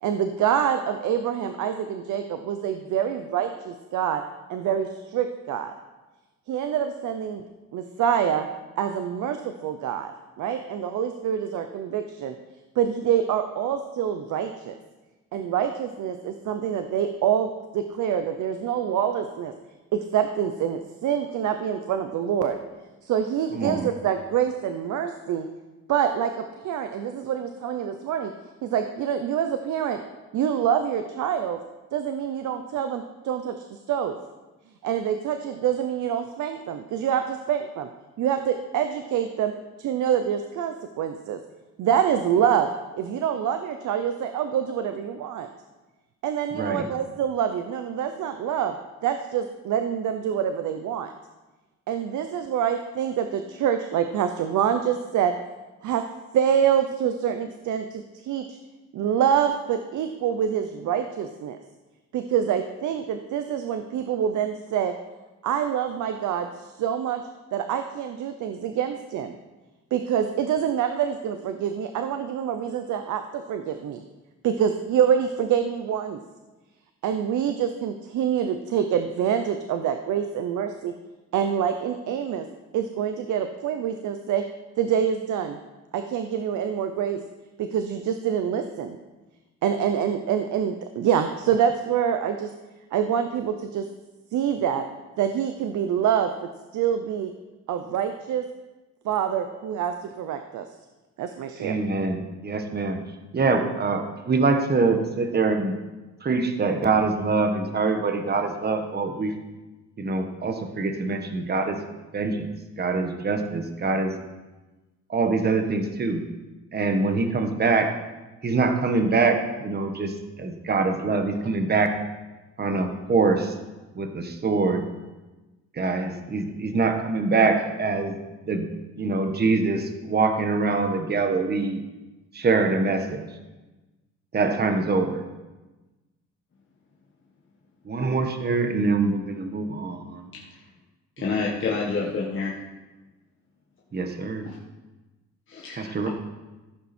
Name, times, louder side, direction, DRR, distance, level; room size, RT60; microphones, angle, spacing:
voice 1, 0.0-4.2 4.5-5.7 6.5-7.4 7.7-8.5 8.8-10.1 10.4-12.3 12.8-14.7 15.3-17.5 17.7-19.5 19.9-22.6 23.0-25.5 25.9-28.3 28.6-30.0 30.3-31.6 31.9-34.1 34.8-37.9 38.2-39.5 39.8-41.4 41.8-45.5 46.2-48.8 49.0-51.1 51.9-55.3 55.8-56.0 56.3-58.6 58.9-61.6 62.1-64.9 65.4-67.2 67.5-69.4 69.9-74.0 74.4-76.2 77.0-80.9 81.3-82.4 82.7-84.4 84.8-85.6 85.9-87.2 87.6-89.0 89.6-92.5 92.9-93.8 94.3-94.8 95.2-96.3 96.7-97.3 97.7-98.4 99.0-100.7 101.2-101.8, right 8 dB, 80° right, 8 dB, 0.8 m, -26 dB
voice 2, 23.5-23.9 46.5-46.9 101.6-103.0 103.3-105.7 106.2-109.4 110.0-111.8 112.1-112.5 112.8-114.2 115.1-116.2 116.7-117.9 118.4-122.0 122.6-123.5 123.9-124.8 125.7-128.2 128.4-128.7 129.0-131.8 132.3-133.2 134.3-135.2 137.8-140.2 143.9-144.5 145.7-146.1, right 3 dB, 35° right, 6 dB, 1.3 m, -24 dB
voice 3, 141.2-142.5 144.5-144.6 145.5-146.1, left 4 dB, 40° left, -3 dB, 1.6 m, -28 dB
15.0 x 8.4 x 4.4 m, 1.1 s
cardioid pair, 120°, 30 cm